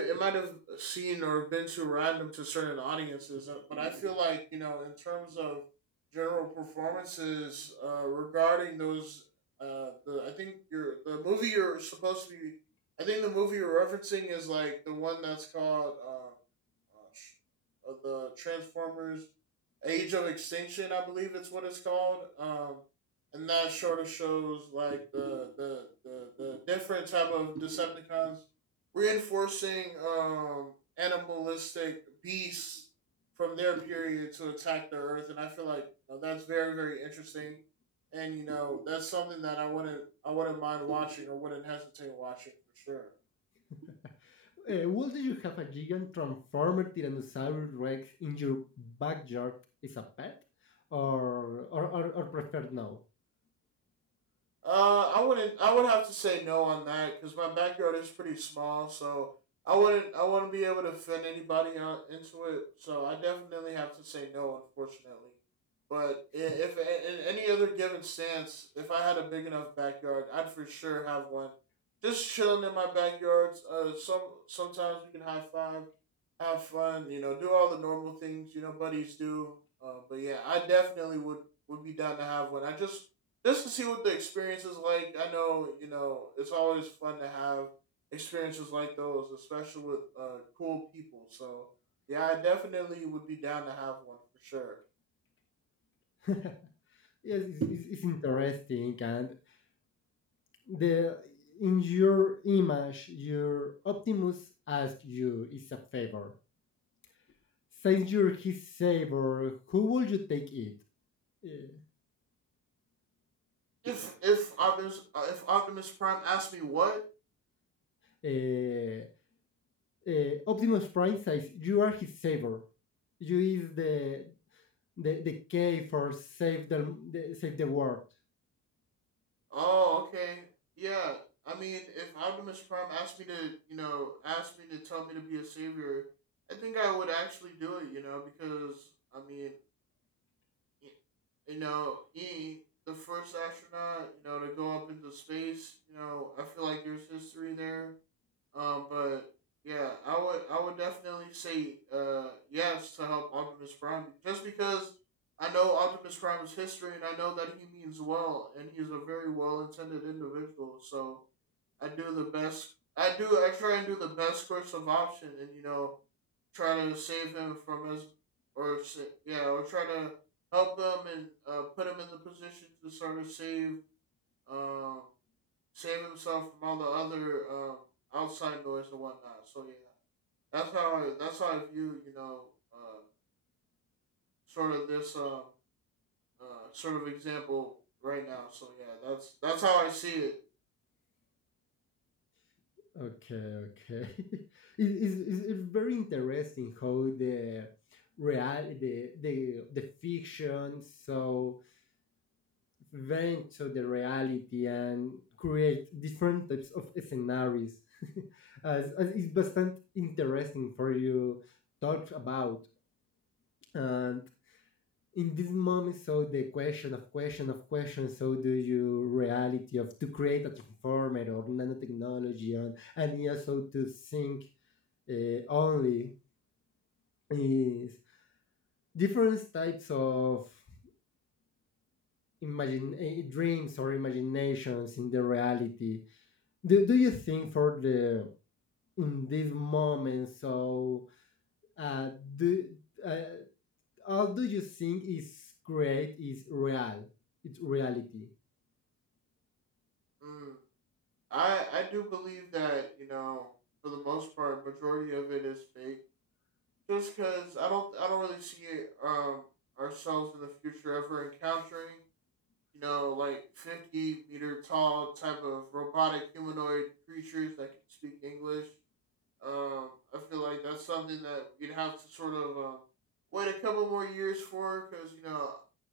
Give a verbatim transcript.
it might have seen or been too random to certain audiences, uh, but I feel like you know, in terms of general performances uh, regarding those, uh, the I think you're the movie you're supposed to be. I think the movie you're referencing is like the one that's called um, uh, sh- uh, the Transformers Age of Extinction. I believe it's what it's called. Um, and that sort of shows like the the, the, the different type of Decepticons reinforcing um, animalistic beasts from their period to attack the Earth, and I feel like you know, that's very very interesting, and you know that's something that I wouldn't I wouldn't mind watching or wouldn't hesitate watching for sure. Uh, would you have a gigant transformer Tyrannosaurus Rex in your backyard as a pet, or or, or, or prefer no? Uh, I wouldn't. I would have to say no on that because my backyard is pretty small, so I wouldn't. I wouldn't be able to fit anybody out into it. So I definitely have to say no, unfortunately. But i- if in any other given stance, if I had a big enough backyard, I'd for sure have one. Just chilling in my backyards. Uh, some sometimes we can high five, have fun. You know, do all the normal things you know buddies do. Uh, but yeah, I definitely would would be down to have one. I just just to see what the experience is like. I know you know it's always fun to have experiences like those, especially with uh, cool people. So yeah, I definitely would be down to have one for sure. Yes, it's, it's, it's interesting, and the in your image, your Optimus asks you is a favor. Since you're his saver, who will you take it? Uh, If if Optimus uh, if Optimus Prime asks me what, uh, uh, Optimus Prime says you are his saver. You is the the the key for save the, the save the world. oh okay, yeah. I mean, if Optimus Prime asked me to you know asked me to tell me to be a savior, I think I would actually do it. You know because I mean y- you know, he, the first astronaut, you know, to go up into space, you know, I feel like there's history there. Um, but yeah, I would, I would definitely say, uh, yes to help Optimus Prime, just because I know Optimus Prime's history and I know that he means well and he's a very well-intended individual. So I do the best. I do. I try and do the best course of option, and you know, try to save him from his, or sa- yeah, or try to help him and uh, put him in the position to sort of save, um, save himself from all the other um, outside noise and whatnot. So yeah, that's how I that's how I view you know uh, sort of this um, uh, sort of example right now. So yeah, that's that's how I see it. Okay, okay. It is it's, it's very interesting how the real the the the fiction so went to the reality and create different types of scenarios. as, as it's bastante interesting for you talk about. And in this moment, so the question of question of questions, so do you reality of to create a transformer or nanotechnology and, and also to think uh, only is different types of imagine eh, dreams or imaginations in the reality. Do, do you think for the in this moment so uh, do uh, all do you think is great is real it's reality. Mm. I I do believe that you know for the most part, majority of it is fake. Just because I don't I don't really see it, um ourselves in the future ever encountering you know like fifty meter tall type of robotic humanoid creatures that can speak English. Um, I feel like that's something that you'd have to sort of uh, wait a couple more years for because you know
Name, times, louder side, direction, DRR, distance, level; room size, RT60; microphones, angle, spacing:
voice 1, 0.0-5.6 6.1-9.2 9.6-12.5 13.0-16.3 16.9-17.3 17.8-19.2 19.8-22.8 23.3-28.4 28.9-30.7 31.0-31.9 32.2-32.8 33.4-35.8 36.1-37.5 38.1-42.4 42.9-43.1 54.6-59.3 59.7-65.3 65.9-71.5 72.0-75.8 76.4-79.5 79.8-81.4 81.7-83.0 83.4-87.7 88.1-91.6 92.1-94.2 94.4-94.8 97.6-97.7 113.8-117.0 129.5-130.5 130.8-131.2 131.5-136.0 136.5-138.7 139.1-139.5 141.5-142.6 142.9-147.9 148.5-149.2 149.7-154.9 155.4-161.2 161.8-162.7 163.0-165.9 166.5-168.0 168.6-170.1 170.5-173.7 174.5-175.0 175.8-177.8 178.1-179.8 180.5-182.4 182.7-183.0 184.6-185.4 186.4-187.7 188.0-190.4 250.2-250.6 251.3-253.5 253.8-256.0 256.9-259.4 259.8-262.0 262.8-267.7 268.0-268.6 269.4-272.8 273.3-275.6, right 6 dB, 50° right, 2 dB, 2.0 m, -33 dB
voice 2, 44.2-49.6 49.8-50.3 50.9-53.0 96.2-96.5 97.2-99.3 100.7-106.3 107.8-110.7 111.4-111.7 118.2-119.1 120.1-122.6 123.2-124.3 125.0-128.0 192.9-201.5 202.9-207.7 208.0-211.4 211.8-212.6 213.7-214.2 215.1-220.5 220.8-224.5 225.1-226.1 227.3-227.9 228.9-230.4 232.4-236.0 236.6-238.3 239.0-241.0 241.8-243.4 244.0-247.1 247.4-248.3, left 6 dB, 40° left, 5 dB, 1.4 m, -32 dB
15.0 x 6.7 x 3.3 m, 0.28 s
cardioid pair, 90°, 30 cm